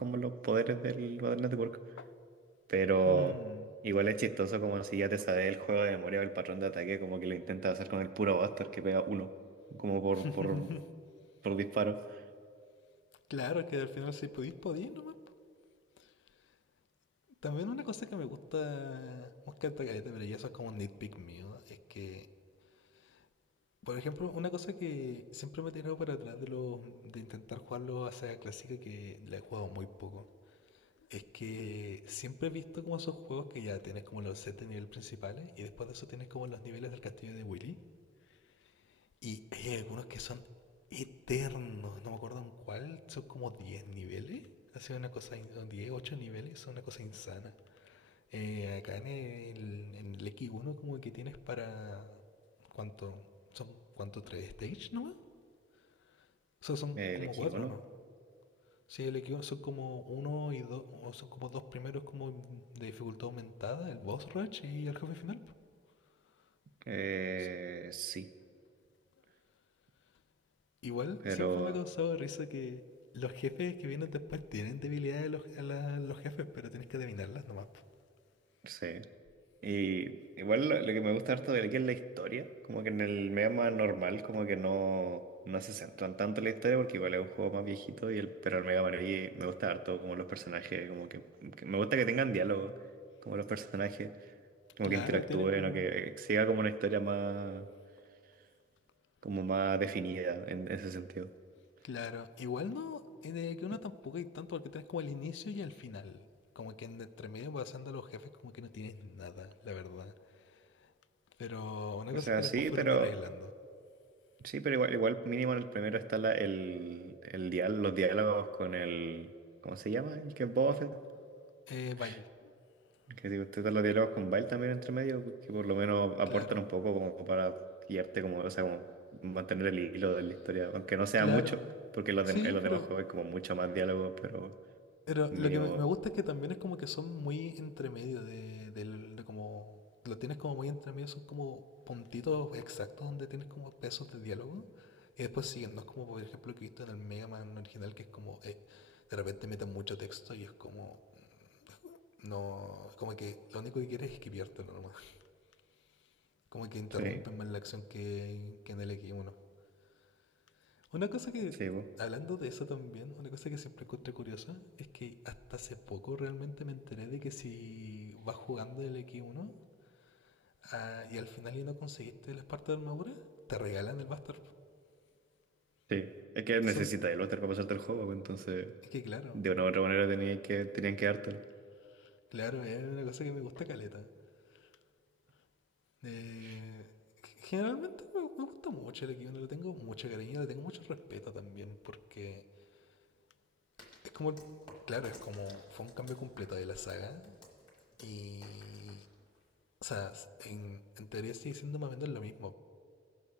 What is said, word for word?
como los poderes del Battle Network. Pero Mm. igual es chistoso como si ya te sabes el juego de memoria o el patrón de ataque, como que lo intentas hacer con el puro Buster que pega uno, como por, por, por disparo. Claro, que al final si podís, podís nomás. También una cosa que me gusta, me encanta caleta, pero ya eso es como un nitpick mío, es que, por ejemplo, una cosa que siempre me he tirado para atrás de, lo, de intentar jugarlo a Sega Clásica, que la he jugado muy poco, es que siempre he visto como esos juegos que ya tienes como los siete niveles principales y después de eso tienes como los niveles del castillo de Willy. Y hay algunos que son eternos, no me acuerdo en cuál, son como diez niveles. Ha sido una cosa, diez, ocho niveles, son una cosa insana. Eh, acá en el, en el X uno como que tienes para... ¿Cuánto? ¿Son cuánto? ¿Tres stage nomás? O sea, son El como cuatro, ¿no? X uno. Sí, el X uno son como uno y dos, o son como dos primeros como de dificultad aumentada, el boss rush y el jefe final. Eh, sí, Igual siempre me ha pero causado risa que los jefes que vienen después tienen debilidades los, a la- los jefes, pero tienes que adivinarlas nomás. Po. sí. Y igual lo, lo que me gusta harto de aquí es la historia, como que en el Mega Man normal como que no, no se centran tanto en la historia porque igual es un juego más viejito, y el, pero el Mega Man aquí me gusta harto como los personajes, como que, que me gusta que tengan diálogo, como los personajes, como que Claro, tiene interactúen o como... que siga como una historia más, como más definida en ese sentido. Claro, igual no, en el que uno tampoco hay tanto porque tienes como el inicio y el final. Como que en entre medio pasando a los jefes como que no tienes nada, la verdad. Pero una O cosa que sea, después sí, fueron pero arreglando. sí, pero igual, igual mínimo en el primero está la, el, el dial- los diálogos con el, ¿cómo se llama? El que es Boba Fett. Eh, Bile, Que digo, están los diálogos con Bile también entre medio, que por lo menos aportan claro, un poco como para guiarte, como, o sea, como mantener el hilo de la historia, aunque no sea mucho, claro. porque los de- en Sí, los demás juegos hay pero como mucho más diálogos, pero Pero lo que me, me mínimo, gusta es que también es como que son muy entre medio de, del- de como... Lo tienes como muy entre medio, son como puntitos exactos donde tienes como pesos de diálogo. Y después siguen, no es como por ejemplo que he visto en el Mega Man original que es como... eh, de repente meten mucho texto y es como... No... Como que lo único que quieres es esquiviártelo nomás. Como que sí, interrumpen más la acción que, que en el X uno. Una cosa sí, que, po. hablando de eso también, una cosa que siempre encontré curiosa es que hasta hace poco realmente me enteré de que si vas jugando el X uno ah, y al final y no conseguiste las partes de armadura, te regalan el Buster. Sí, es que Son, necesitas el Buster para pasarte el juego, pues, entonces es que claro, de una u otra manera tenían que, tenían que dártelo. claro, es una cosa que me gusta caleta. Eh, Generalmente me, me gusta mucho el X uno, le tengo mucho cariño, le tengo mucho respeto también, porque es como, claro, es como, fue un cambio completo de la saga. Y, o sea, en, en teoría sigue siendo más o menos lo mismo,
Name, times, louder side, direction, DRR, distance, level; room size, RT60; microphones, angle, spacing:
voice 1, 0.0-1.8 2.7-3.3 3.8-9.3 9.7-10.7 11.4-12.2 57.0-57.7 66.9-68.3 71.2-71.8 78.6-79.0 79.6-92.7 93.3-94.1 94.8-97.7 99.2-101.3 112.3-113.1 114.4-119.3 119.6-121.0 122.0-122.1 123.2-127.6 127.9-128.8 129.2-131.4 132.0-134.5 135.3-135.8 157.0-157.2 161.6-161.8 175.9-176.1 176.4-178.7 179.3-181.4 186.4-186.6, right 4 dB, 45° right, 13 dB, 0.3 m, -33 dB
voice 2, 3.1-3.6 10.2-10.8 13.3-15.2 17.4-19.3 19.6-22.3 23.8-30.2 31.1-37.8 39.2-40.4 40.9-44.4 44.7-47.5 47.8-52.2 52.7-53.2 53.5-55.1 56.6-57.8 58.9-65.4 67.4-67.5 70.8-72.8 73.1-77.7 94.8-95.8 101.8-106.2 106.6-110.1 111.4-113.3 121.7-122.5 126.3-126.6 131.2-131.6 132.3-132.9 135.1-141.6 141.9-151.0 151.6-155.2 156.5-159.3 160.9-161.5 162.0-164.7 164.9-169.5 170.6-173.2 173.5-174.4 176.6-176.9 178.9-179.4 182.3-184.1 186.0-186.9 187.2-191.8 192.1-192.4 194.1-194.4 194.9-197.3 198.0-199.1 199.8-202.5, left 5 dB, 70° left, 15 dB, 0.3 m, -40 dB
sound 1, 193.8-199.5, left 1 dB, 25° left, 1.2 m, -57 dB
16.5 x 6.4 x 3.5 m, 2.3 s
head